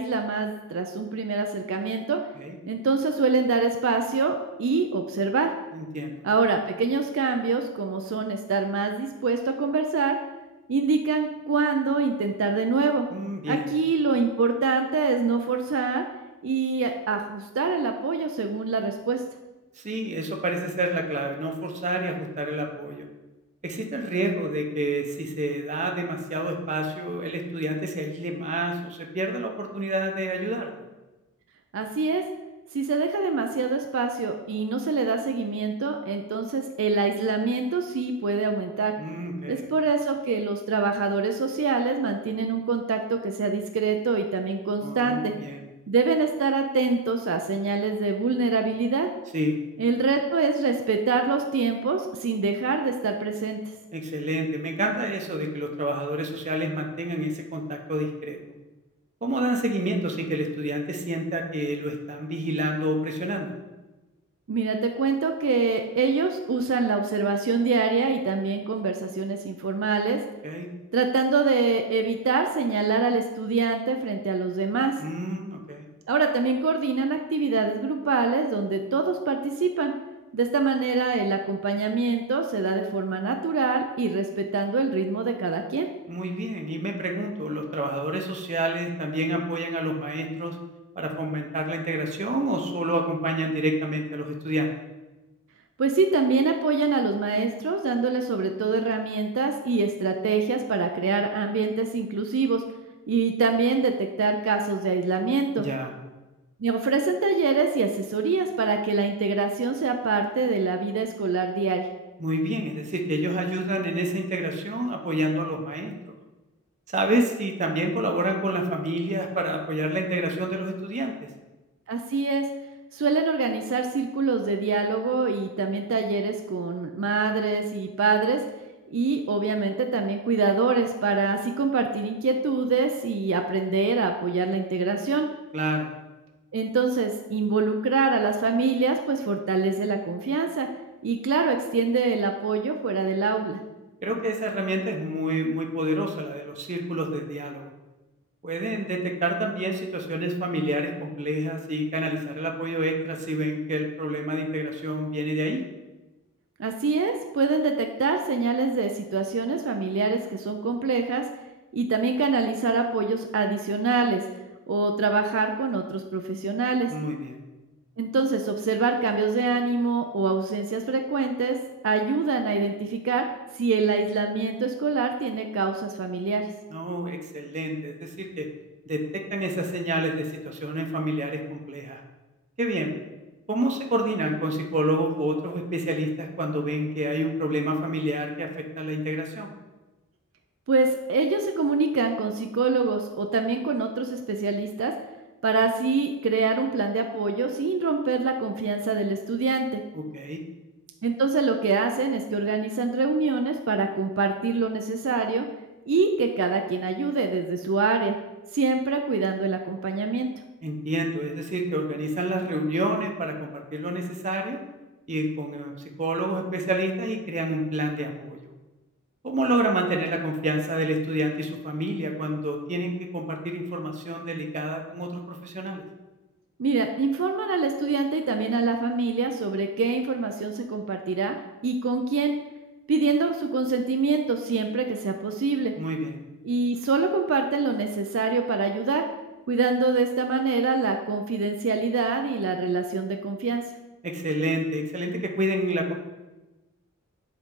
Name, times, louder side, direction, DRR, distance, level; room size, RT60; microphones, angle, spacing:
voice 1, 0.0-2.2 2.7-5.5 6.2-10.2 10.7-13.1 13.5-16.0 16.4-19.2 31.7-32.2 32.7-38.9 39.5-45.3 45.9-49.1 49.8-53.6 64.5-70.2 70.9-75.0 76.1-79.9 80.3-85.9 95.8-102.6 103.1-105.7 106.6-111.9 121.9-122.5 122.9-128.4 128.9-135.3 136.5-140.7 141.0-143.6 156.6-161.3 161.7-164.2 164.7-166.9 168.0-171.6 171.8-173.2 173.6-176.5 190.7-194.9 195.4-199.8 201.0-205.5 205.9-208.2 208.5-210.3 226.6-231.4 231.6-232.4 232.9-235.7 236.4-239.0 239.5-243.6, right 4 dB, 65° right, 5 dB, 0.4 m, -25 dB
voice 2, 5.7-6.2 13.1-13.7 19.8-23.1 23.6-30.7 39.0-39.6 44.8-45.7 49.3-49.6 53.9-58.4 59.2-63.5 70.4-70.7 75.0-75.9 86.1-90.6 91.0-94.7 105.6-105.9 112.2-115.9 116.9-121.1 135.5-136.0 144.0-147.7 148.4-155.6 166.9-167.4 176.7-178.5 178.9-182.0 182.6-182.9 183.5-189.5 199.9-200.4 210.6-214.6 215.1-215.7 216.0-218.5 219.2-225.8 235.8-236.3 244.0-245.9, right 1 dB, 35° right, 4 dB, 0.7 m, -28 dB
10.0 x 3.8 x 3.7 m, 1.1 s
head